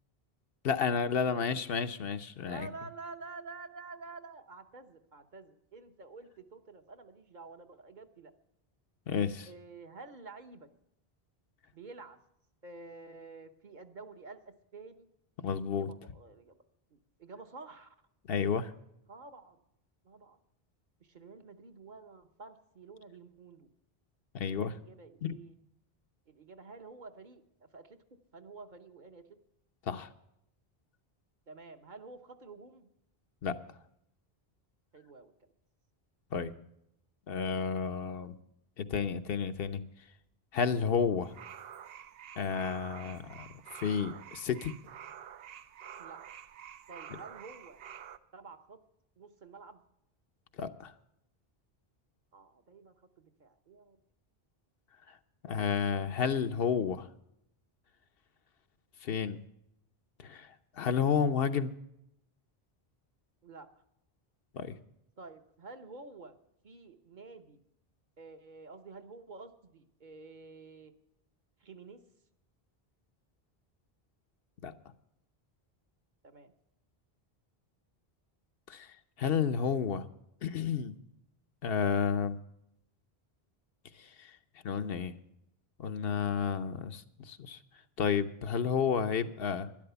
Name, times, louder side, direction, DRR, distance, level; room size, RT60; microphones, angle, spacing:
voice 1, 0.6-2.7 9.1-9.5 15.4-15.9 18.3-18.7 24.3-24.7 25.2-25.4 29.9-30.1 33.4-33.6 36.3-36.5 37.3-38.3 38.8-39.8 40.5-41.3 42.4-43.5 43.7-44.7 47.1-47.2 50.6-50.9 55.4-57.1 59.0-59.4 60.2-61.7 64.5-64.7 74.6-74.7 78.7-80.1 80.4-81.0 81.6-82.4 84.0-84.4 84.6-85.1 85.8-87.6 88.0-89.7, left 6 dB, 70° left, 9 dB, 0.9 m, -31 dB
voice 2, 2.4-8.3 9.5-10.7 11.7-12.2 12.6-15.1 15.7-16.6 16.9-17.9 19.1-19.6 20.0-20.4 21.0-23.7 24.5-25.5 26.3-28.0 28.3-29.2 31.5-32.9 34.9-35.3 46.0-46.2 46.9-47.8 48.3-48.8 49.2-49.8 52.3-54.0 55.5-55.7 63.4-63.7 65.2-66.3 66.6-67.6 68.2-70.9 71.6-72.0 76.2-76.5, right 3 dB, 50° right, 6 dB, 1.0 m, -50 dB
sound 1, 41.2-48.2, right 9 dB, 70° right, 0.8 m, -48 dB
12.0 x 10.5 x 6.8 m, 0.79 s
omnidirectional pair, 1.0 m